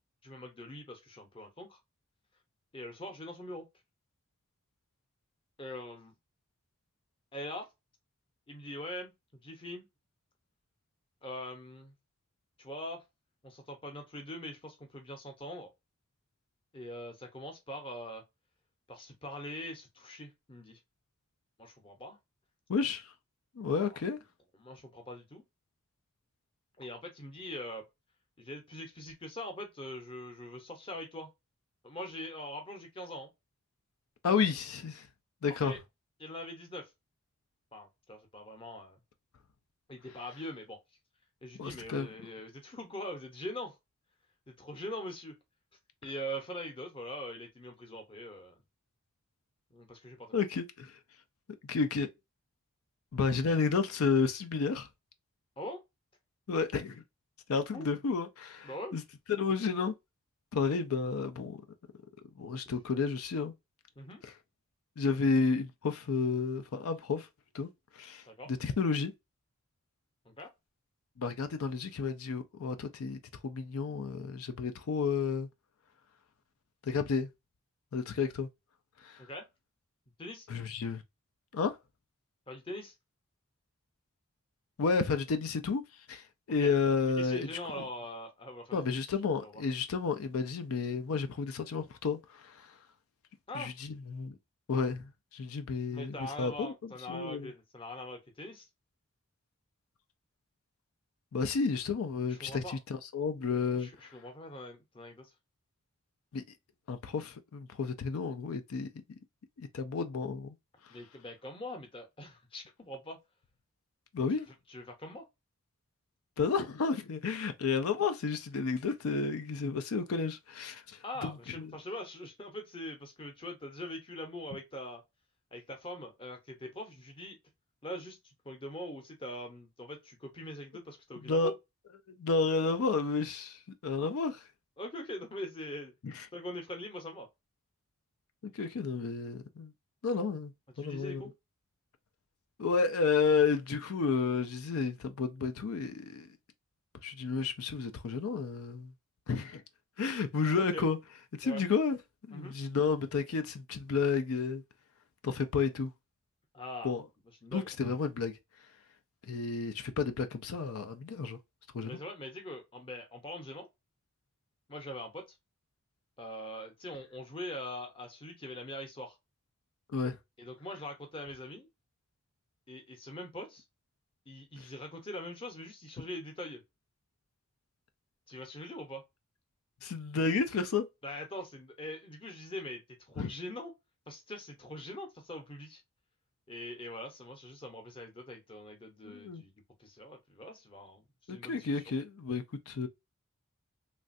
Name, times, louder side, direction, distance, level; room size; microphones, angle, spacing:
voice 1, 0.2-1.8 2.7-3.7 5.6-6.1 7.3-7.7 8.5-9.9 11.2-11.9 12.6-13.0 13.4-15.7 16.7-18.2 18.9-20.8 21.6-22.2 23.8-24.0 24.5-25.4 26.8-27.9 28.4-31.3 31.8-33.3 35.6-35.8 36.2-36.9 37.7-39.0 39.9-40.8 41.4-43.7 44.5-45.4 46.0-48.6 49.7-50.3 55.6-55.8 57.7-57.9 58.6-59.0 64.0-64.2 68.3-68.5 70.3-70.5 79.2-79.5 80.2-80.5 82.5-82.9 86.6-86.7 87.2-89.0 89.4-89.6 93.5-93.7 95.9-98.7 102.3-102.8 103.7-105.3 110.9-113.2 114.3-114.4 114.7-115.3 121.0-125.0 125.5-127.4 127.8-131.5 134.8-135.9 136.3-137.3 140.8-141.3 150.6-150.8 151.4-151.6 152.3-152.5 156.5-156.9 157.4-157.8 161.8-163.7 164.7-165.2 166.2-169.1 170.4-171.7 172.7-173.6 174.3-176.6 178.3-179.0 181.0-182.8 183.1-183.7 184.1-185.8 186.5-189.5 189.8-191.9, left 1 dB, 25° left, 0.7 m, -43 dB
voice 2, 22.7-23.1 23.6-24.2 34.2-35.1 35.4-35.7 41.6-42.1 50.3-50.9 51.6-52.1 53.1-54.9 56.5-57.0 57.5-59.0 59.3-59.9 60.5-61.6 62.4-63.5 65.0-67.3 67.5-67.7 68.0-68.2 68.6-69.1 71.2-75.5 76.9-77.3 77.9-78.5 79.0-79.2 80.5-81.0 81.5-81.8 84.8-87.5 87.7-87.8 88.7-92.5 93.5-94.3 94.7-97.5 101.3-103.9 106.3-106.4 106.9-108.9 109.6-110.5 114.1-114.5 116.4-121.7 131.2-131.5 132.2-134.4 136.0-136.3 138.5-139.7 140.0-140.5 140.8-141.2 142.6-146.3 147.0-148.9 149.3-149.6 150.0-151.0 151.3-152.0 152.2-154.6 155.2-155.9 156.8-157.0 157.5-158.3 159.3-161.4 161.7-162.0 169.9-170.2 174.6-174.7 179.8-180.9 183.2-183.3 189.1-189.4 191.3-192.9, left 5 dB, 90° left, 0.4 m, -31 dB
3.2 x 2.4 x 2.5 m
head